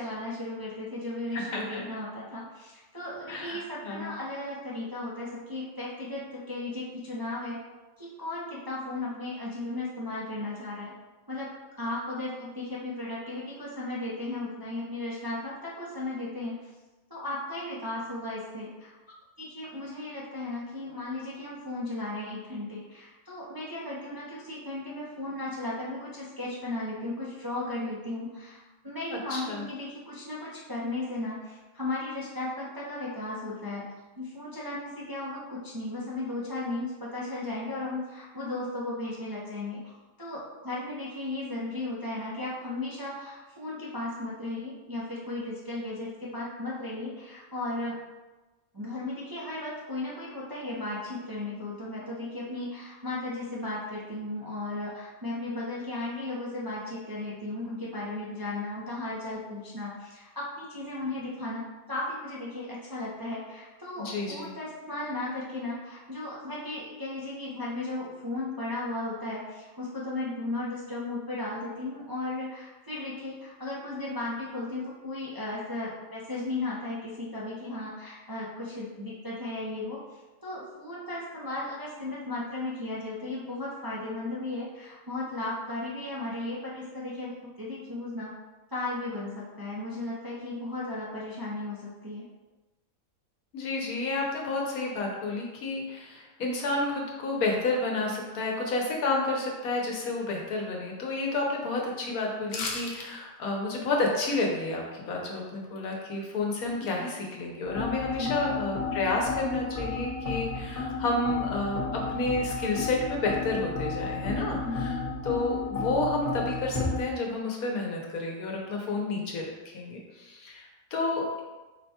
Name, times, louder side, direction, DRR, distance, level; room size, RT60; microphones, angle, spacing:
voice 1, 0.0-7.6 8.0-10.9 11.3-11.5 11.8-16.7 17.1-18.9 19.4-33.8 34.2-48.0 48.7-88.4 88.7-92.2 108.2-108.4 114.6-115.0, left 2 dB, 25° right, -6 dB, 0.4 m, -35 dB
voice 2, 1.3-1.8 3.3-4.1 29.1-29.7 64.0-64.5 93.5-115.0 115.2-121.4, left 2 dB, 85° left, -1 dB, 1.4 m, -30 dB
sound 1, 102.5-103.1 103.4-103.5, left 3 dB, 55° left, 0.8 m, -34 dB
sound 2, 107.6-117.0, left 4 dB, 30° left, 1.0 m, -32 dB
5.0 x 2.2 x 4.2 m, 1.1 s
omnidirectional pair, 1.5 m